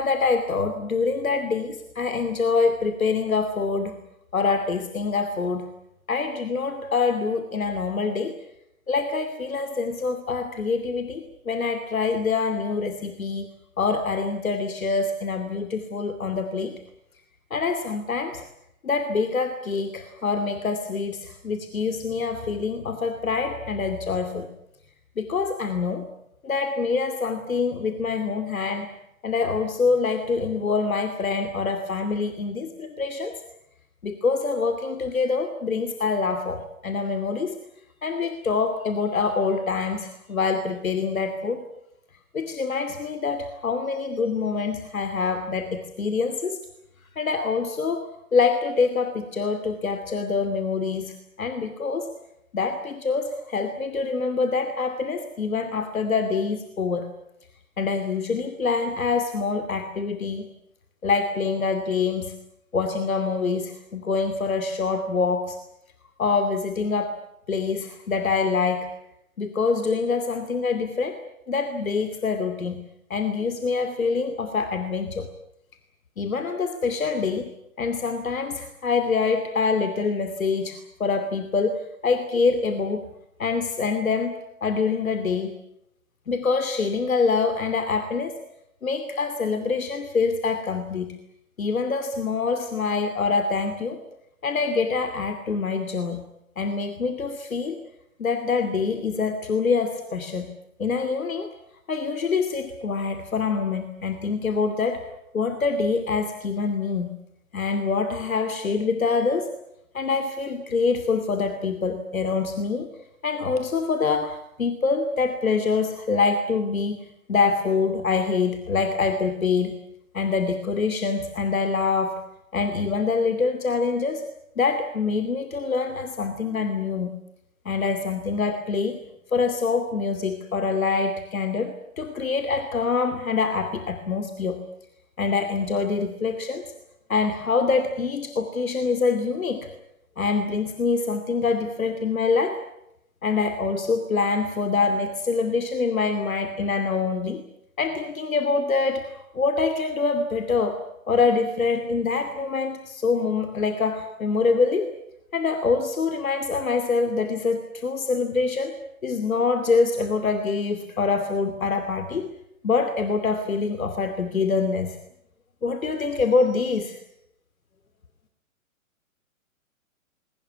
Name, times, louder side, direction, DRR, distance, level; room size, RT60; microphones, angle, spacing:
voice 1, 0.0-3.9 4.3-5.7 6.1-8.4 8.9-13.5 13.8-16.8 17.5-18.4 18.8-24.5 25.2-26.0 26.4-28.9 29.2-33.4 34.0-37.6 38.0-41.6 42.3-46.6 47.1-52.1 52.5-57.1 57.8-60.5 61.0-62.3 62.7-65.6 66.2-67.2 67.5-68.9 69.4-71.2 71.5-72.8 73.1-75.3 76.2-77.5 77.8-83.1 83.4-85.5 86.3-88.4 88.8-91.2 91.6-94.0 94.4-96.2 96.6-97.8 98.2-100.5 100.8-101.5 101.9-105.0 105.3-107.1 107.5-109.5 109.9-112.9 113.2-119.8 120.1-122.2 122.5-124.3 124.6-127.1 127.6-129.0 129.3-134.6 135.2-136.7 137.1-139.7 140.2-142.6 143.2-147.4 147.8-150.8 151.1-154.9 155.3-158.7 159.0-162.3 162.6-165.0 165.6-167.0, left 4 dB, 70° left, 8 dB, 2.7 m, -25 dB
22.0 x 19.0 x 9.6 m, 0.78 s
figure-of-eight pair, 125°, 42 cm